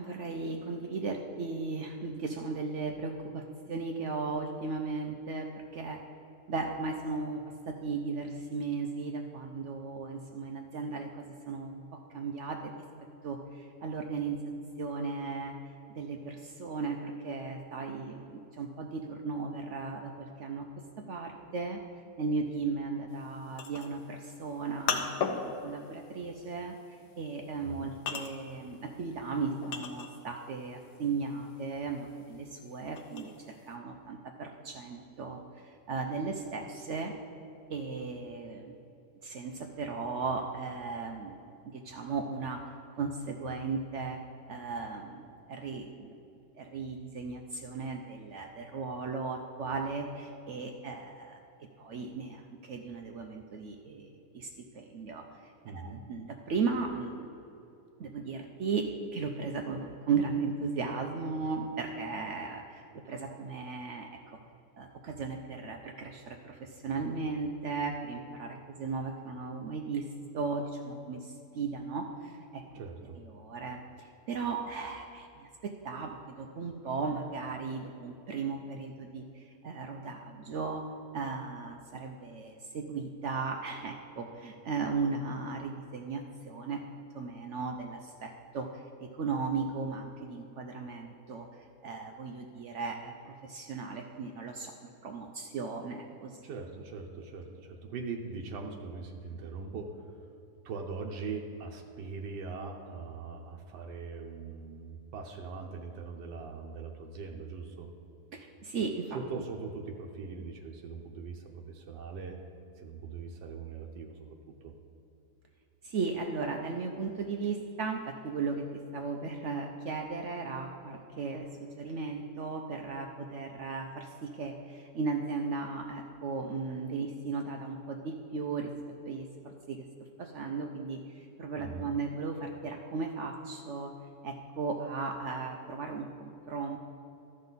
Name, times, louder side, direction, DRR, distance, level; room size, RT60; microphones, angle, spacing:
voice 1, 0.0-6.0 6.5-7.4 7.7-11.8 12.1-12.8 13.2-14.4 14.8-15.5 15.9-20.7 21.1-21.8 22.2-26.7 27.2-37.1 37.7-38.7 39.2-41.4 41.6-42.6 42.9-44.2 44.5-46.1 46.6-51.4 51.8-57.3 58.0-64.4 64.8-70.1 70.3-72.6 73.3-80.8 81.1-91.5 91.8-96.4 108.3-109.2 115.8-128.7 129.0-129.8 130.2-133.9 134.2-136.8, right 4 dB, 65° right, 3 dB, 0.7 m, -36 dB
sound 1, 23.2-30.5 30.8-33.7, left 6 dB, 80° left, 1.3 m, -37 dB
voice 2, 55.6-56.0 72.7-73.2 96.4-100.1 100.6-107.9 109.1-112.4 112.8-114.7 131.6-131.9, right 4 dB, 90° right, 1 dB, 1.4 m, -41 dB
13.0 x 6.5 x 4.0 m, 2.7 s
omnidirectional pair, 1.8 m